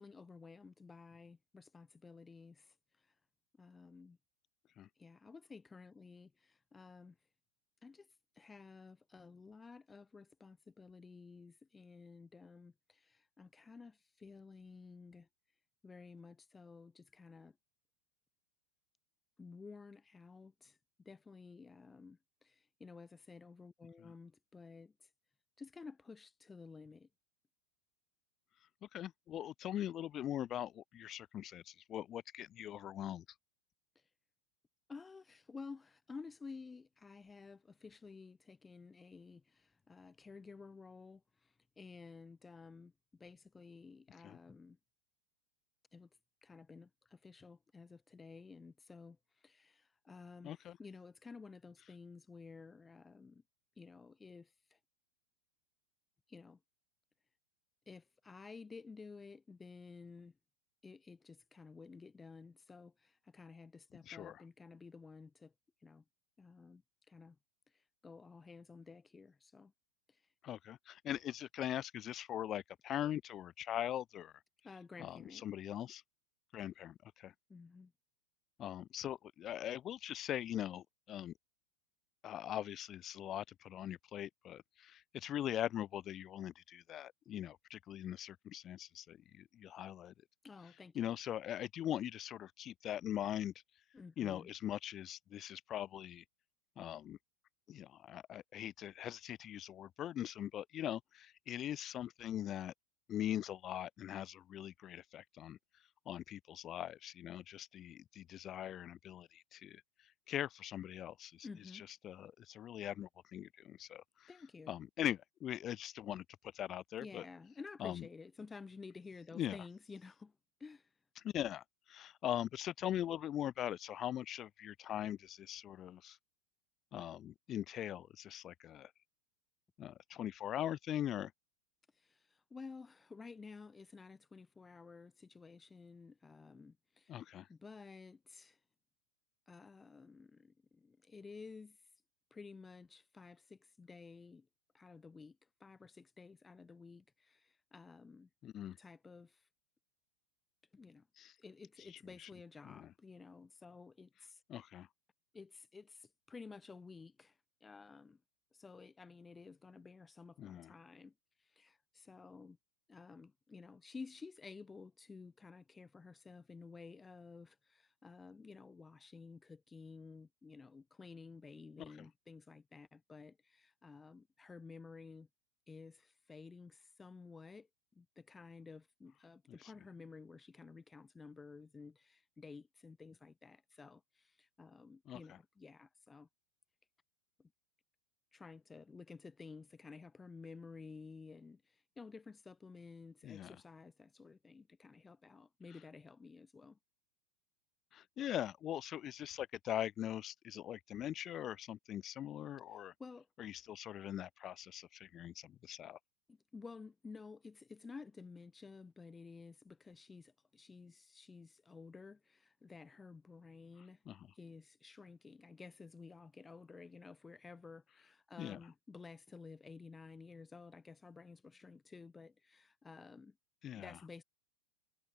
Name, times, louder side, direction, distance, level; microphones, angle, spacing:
voice 1, 0.0-3.1 3.6-4.2 5.0-7.2 7.8-8.1 8.3-15.3 15.8-17.6 19.4-25.1 25.6-27.1 33.9-34.0 34.9-44.8 45.9-46.1 46.4-53.4 53.8-54.8 56.3-56.6 57.9-60.4 60.8-65.5 65.8-66.0 66.4-67.4 67.7-69.7 70.1-70.2 74.6-75.5 76.6-76.7 77.5-77.9 90.4-91.0 93.9-94.5 111.4-111.9 114.3-114.7 117.0-120.9 131.9-137.2 137.5-138.6 139.5-141.8 142.3-144.5 144.7-148.3 148.8-149.5 150.7-151.1 151.4-154.4 155.3-158.2 158.5-161.1 161.4-162.6 162.9-175.3 175.7-177.7 177.9-186.3 187.4-187.5 188.3-196.8 203.0-203.3 206.3-214.0 214.3-223.4 223.7-224.2, left 4 dB, 15° left, 3.1 m, -54 dB
voice 2, 28.9-33.2 44.2-44.4 50.4-50.8 64.1-64.4 70.4-74.3 75.0-76.0 76.5-77.3 78.6-81.3 82.2-90.1 90.9-93.5 94.2-96.2 96.8-97.2 97.7-102.7 103.1-105.6 106.1-109.8 110.3-111.5 111.7-114.3 114.7-116.2 116.5-117.2 117.8-118.1 119.3-119.6 121.2-126.2 126.9-128.9 129.8-131.3 137.1-137.5 148.4-148.8 151.2-151.3 152.2-152.3 152.6-152.9 154.5-154.9 160.4-160.7 172.0-172.1 179.5-179.7 185.1-185.4 193.2-193.5 197.9-202.9 203.4-206.0 214.1-214.3 218.4-218.6 223.6-224.0, left 11 dB, 30° left, 2.3 m, -41 dB
figure-of-eight pair, 90°, 0 cm